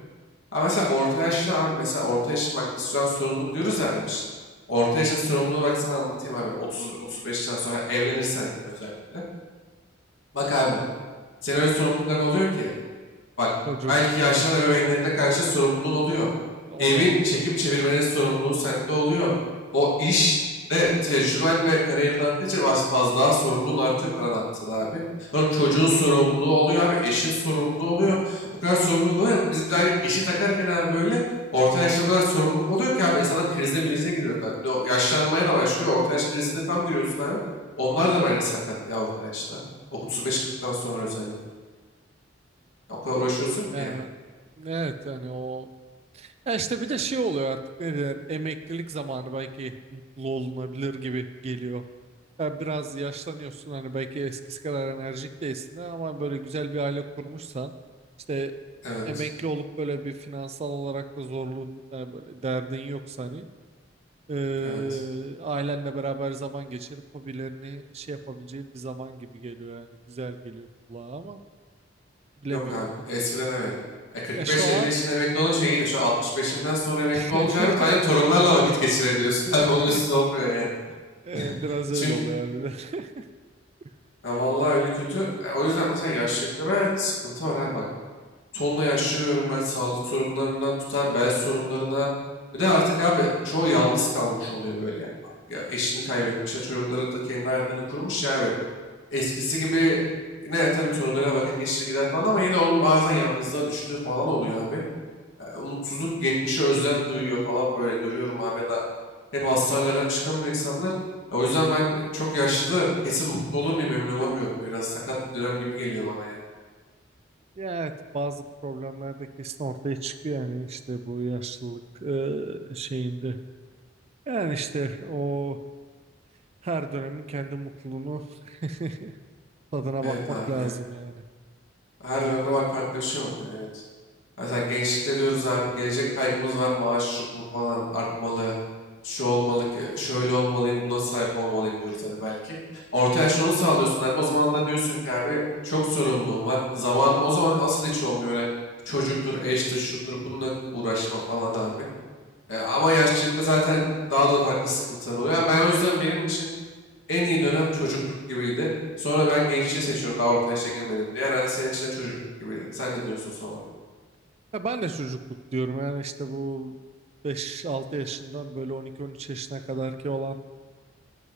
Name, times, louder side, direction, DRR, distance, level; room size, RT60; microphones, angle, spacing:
voice 1, 0.5-4.2 4.7-9.2 10.3-10.8 11.4-12.7 13.4-13.5 13.9-16.3 16.8-19.3 19.7-20.4 20.7-25.0 25.3-31.2 31.5-37.4 37.8-38.6 38.9-39.6 40.1-41.3 42.9-43.9 58.8-59.2 64.6-64.8 72.5-73.7 74.2-80.7 81.3-81.5 81.9-82.1 84.2-87.8 88.5-92.1 92.5-95.1 95.5-98.5 99.1-100.0 100.4-104.8 105.4-108.9 109.3-110.9 111.3-116.4 130.0-130.7 132.0-133.8 134.4-138.5 139.0-142.6 142.9-148.4 148.8-151.9 152.5-156.5 157.1-158.0 158.3-158.7 159.0-162.1 162.4-163.6, left 1 dB, 85° left, -5 dB, 2.5 m, -24 dB
voice 2, 14.2-14.7 16.7-17.2 43.7-44.1 44.6-45.7 46.1-51.8 52.4-57.7 58.3-58.5 59.0-63.5 64.3-71.4 72.4-73.0 74.3-74.9 75.2-75.4 77.1-78.0 79.5-80.0 81.2-83.2 117.6-123.4 124.3-125.6 126.6-129.1 129.7-131.2 132.2-132.5 164.5-165.2 165.5-166.7 167.2-170.4, right 3 dB, 35° right, 10 dB, 0.4 m, -32 dB
10.5 x 7.8 x 3.3 m, 1.4 s
head